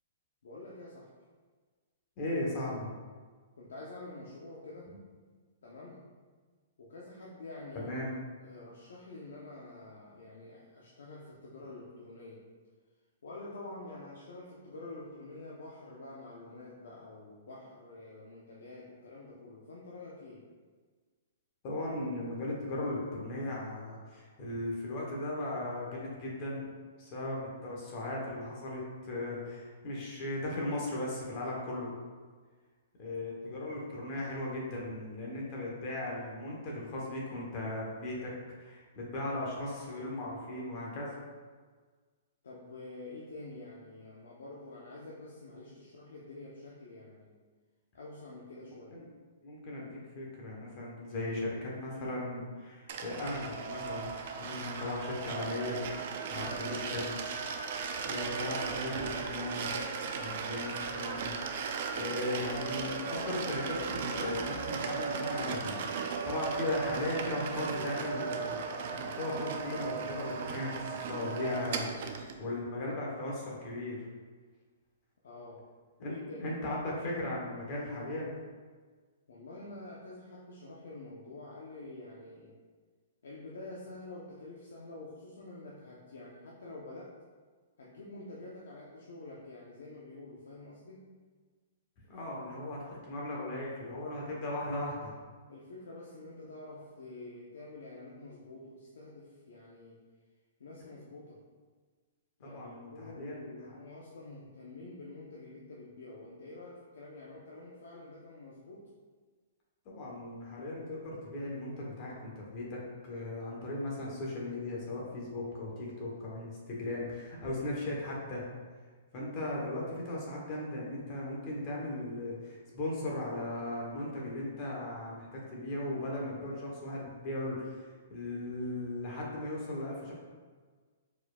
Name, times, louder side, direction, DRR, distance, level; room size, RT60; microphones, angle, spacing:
voice 1, 0.4-1.1 3.6-5.0 5.6-6.1 6.8-8.1 8.4-12.5 13.2-20.5 42.4-47.4 47.9-49.0 75.2-75.6 76.0-76.5 79.3-82.5 83.2-87.1 87.8-91.1 95.5-100.0 100.6-101.4 102.4-108.9, left 2 dB, 85° left, -4 dB, 0.8 m, -47 dB
voice 2, 2.2-2.9 7.7-8.1 21.6-26.7 27.0-31.9 33.0-38.3 38.6-41.2 48.9-49.1 49.4-54.1 54.4-55.8 56.3-57.2 58.0-59.7 60.1-74.0 76.0-78.3 92.1-95.1 102.4-103.5 109.8-118.4 119.1-130.1, left 1 dB, 30° left, -3 dB, 1.1 m, -37 dB
sound 1, 52.9-72.4, right 5 dB, 45° right, 0.5 m, -36 dB
4.6 x 4.4 x 2.4 m, 1.5 s
hypercardioid pair, 165°, 0 cm